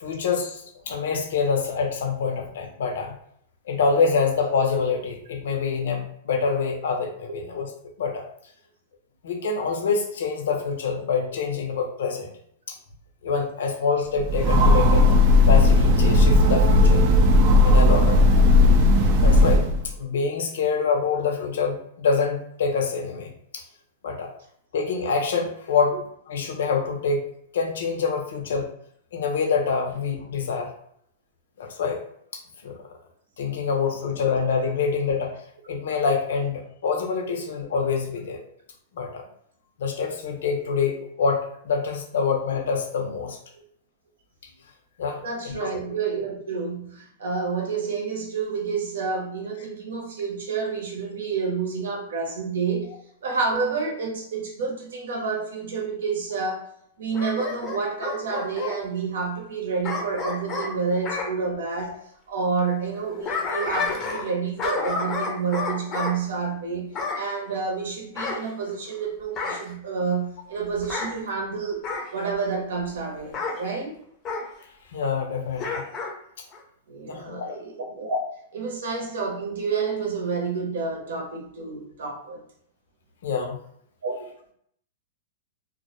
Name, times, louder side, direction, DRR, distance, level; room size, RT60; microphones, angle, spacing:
voice 1, 0.0-3.1 3.7-7.7 8.0-8.2 9.2-12.3 12.7-12.8 13.2-17.0 17.6-18.5 19.2-19.6 20.0-23.6 24.0-24.3 24.7-26.0 26.3-27.3 27.5-28.7 29.1-30.7 31.6-32.0 32.3-32.7 33.4-35.4 35.7-38.4 38.9-39.2 39.8-43.4 45.0-45.7 74.9-75.8 76.4-76.5 77.1-77.6 83.2-83.6, left 5 dB, 75° left, 2 dB, 0.6 m, -26 dB
Train, 14.2-19.9, left 2 dB, 45° right, 0.4 m, -16 dB
voice 2, 45.2-62.0 62.3-71.8 72.1-73.9 76.9-82.4 84.0-84.4, right 5 dB, 75° right, 1 dB, 0.7 m, -29 dB
Bark / Growling, 57.1-58.8 59.8-61.3 62.9-64.3 64.6-66.2 66.9-67.3 68.2-69.0 69.4-69.7 70.8-71.1 71.8-72.1 73.3-73.6 74.2-74.5 75.6-76.1 76.5-76.6, left 4 dB, 30° left, 0.5 m, -30 dB
2.1 x 2.1 x 2.9 m, 0.68 s
hypercardioid pair, 135°, 0 cm